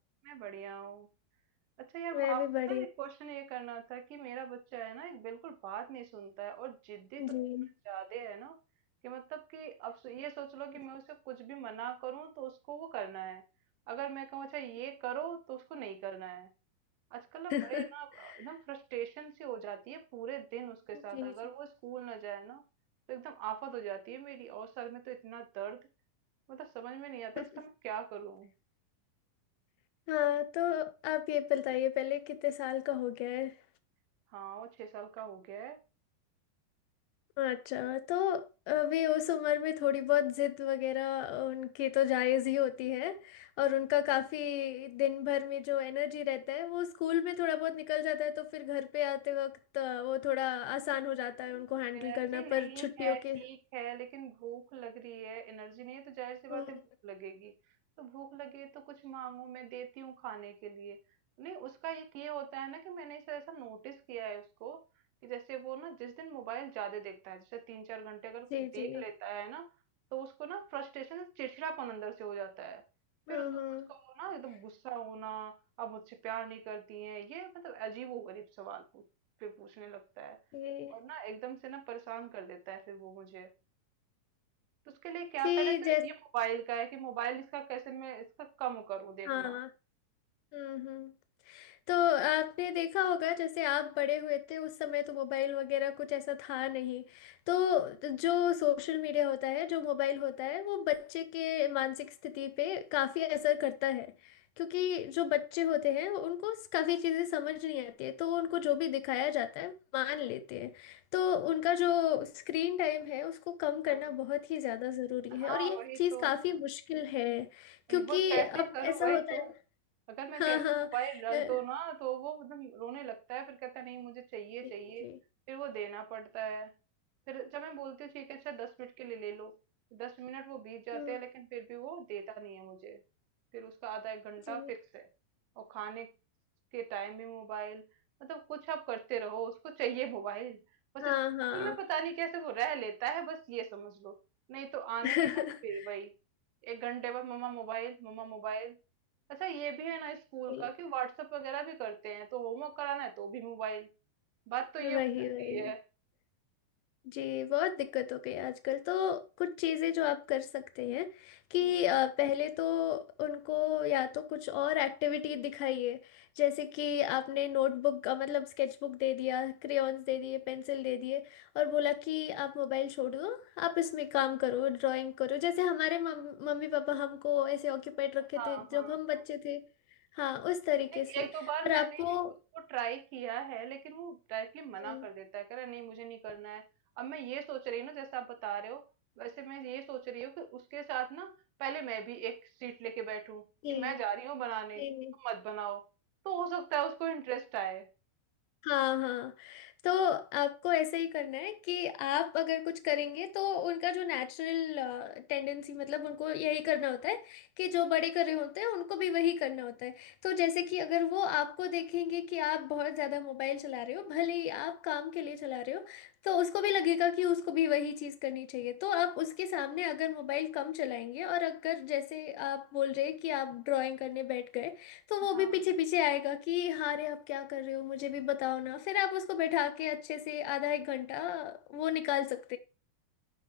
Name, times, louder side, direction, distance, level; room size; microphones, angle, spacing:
voice 1, 0.2-1.1 1.8-7.2 7.9-8.6 9.0-13.4 13.9-16.5 17.1-22.6 23.1-25.8 26.5-28.5 34.3-35.8 51.9-57.5 58.0-61.0 61.4-64.8 65.2-68.5 68.7-69.7 70.1-72.8 73.3-73.4 73.9-79.0 79.4-80.4 80.9-83.5 85.0-89.6 113.9-114.0 115.3-116.3 117.9-119.5 120.1-120.6 120.9-125.1 125.5-126.7 127.3-129.5 129.9-133.0 133.5-135.1 135.6-136.1 136.7-137.8 138.2-140.6 141.0-141.1 141.5-144.1 144.5-146.1 146.6-148.8 149.3-153.9 154.5-155.8 161.7-161.8 178.4-178.9 180.9-182.0 182.5-186.6 187.0-188.8 189.2-191.3 191.6-194.8 195.2-195.8 196.3-197.9 225.3-225.6, right 10 dB, 75° right, 1.9 m, -40 dB
voice 2, 2.1-2.9 7.2-7.7 17.5-17.9 18.2-18.4 21.1-21.3 27.4-27.5 30.1-33.6 37.4-53.4 56.5-56.8 68.5-69.0 73.3-73.9 80.5-81.0 85.4-86.1 89.3-89.7 90.5-91.1 91.5-119.5 120.4-120.9 121.3-121.6 124.6-124.7 125.0-125.2 130.9-131.2 134.5-134.7 141.0-141.8 145.0-145.6 150.5-150.7 154.8-155.7 157.1-179.6 180.2-181.3 181.6-182.3 184.8-185.1 193.6-194.0 194.8-195.1 198.6-232.6, left 12 dB, 85° left, 1.9 m, -32 dB
7.8 x 5.3 x 3.2 m
omnidirectional pair, 4.2 m